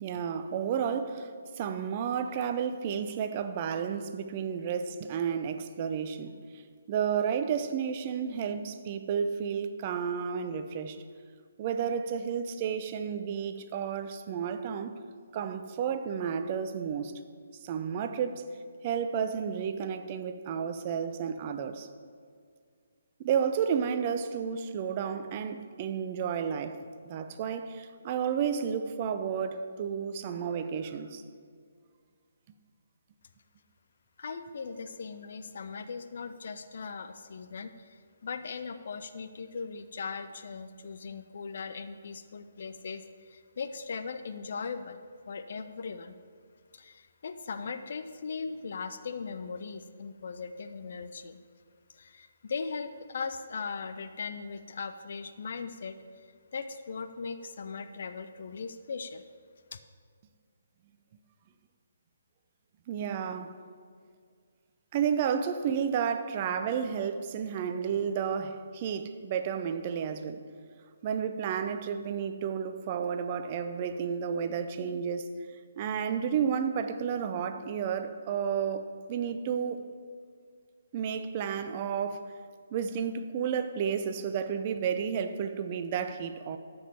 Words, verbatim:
Yeah, overall, summer travel feels like a balance between rest and exploration. The right destination helps people feel calm and refreshed. Whether it's a hill station, beach, or small town, comfort matters most. Summer trips help us in reconnecting with ourselves and others. They also remind us to slow down and enjoy life. That's why I always look forward to summer vacations. I feel the same way. Summer is not just a season, but an opportunity to recharge. Uh, choosing cooler and peaceful places makes travel enjoyable for everyone. And summer trips leave lasting memories and positive energy. They help us uh, return with a fresh mindset. That's what makes summer travel truly special. Yeah, I think I also feel that travel helps in handle the heat better mentally as well. When we plan a trip, we need to look forward about everything, the weather changes, and during one particular hot year, uh, we need to make plan of visiting to cooler places so that will be very helpful to beat that heat off.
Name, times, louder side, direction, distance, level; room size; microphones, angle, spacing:
voice 1, 0.0-6.6 6.9-11.0 11.6-14.9 15.3-17.1 17.6-18.4 18.8-21.9 23.2-26.8 27.0-31.2 62.9-63.6 64.9-70.4 71.0-75.3 75.8-79.9 80.9-82.3 82.7-86.6, right 7 dB, 30° right, 0.6 m, -32 dB
voice 2, 34.2-45.0 45.3-46.2 46.7-51.4 51.9-59.2 59.7-59.8, left 5 dB, 50° left, 0.6 m, -39 dB
13.0 x 5.5 x 6.7 m
figure-of-eight pair, 135°, 0 cm